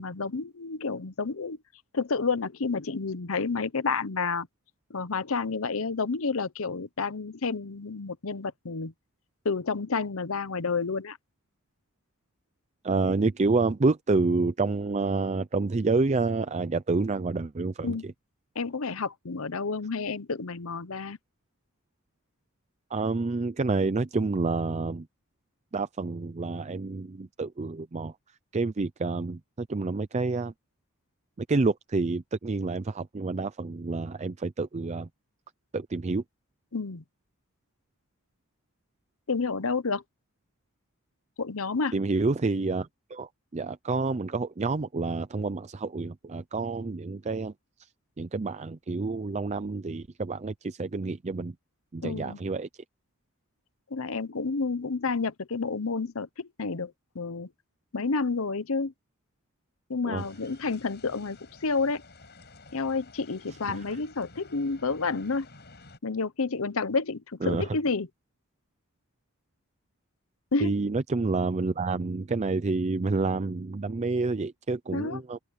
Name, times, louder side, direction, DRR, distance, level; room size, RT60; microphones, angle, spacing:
voice 1, 0.0-1.6 1.9-4.5 4.9-8.9 9.4-11.2 17.8-18.0 18.6-21.2 36.7-37.0 39.3-40.0 41.4-42.0 52.0-52.4 53.9-57.5 57.9-58.9 59.9-62.0 62.7-65.5 66.0-68.1 70.5-70.7 74.9-75.2, left 4 dB, 65° left, 0.9 m, -30 dB
voice 2, 12.8-18.0 22.9-25.1 25.7-28.1 28.5-30.5 31.5-35.1 35.7-36.2 41.9-47.5 48.2-51.5 51.9-52.7 60.1-60.2 63.7-63.8 67.4-67.7 70.6-75.4, right 3 dB, 30° right, 0.5 m, -28 dB
sound 1, 60.2-66.0, left 3 dB, 50° left, 6.9 m, -52 dB
open air
head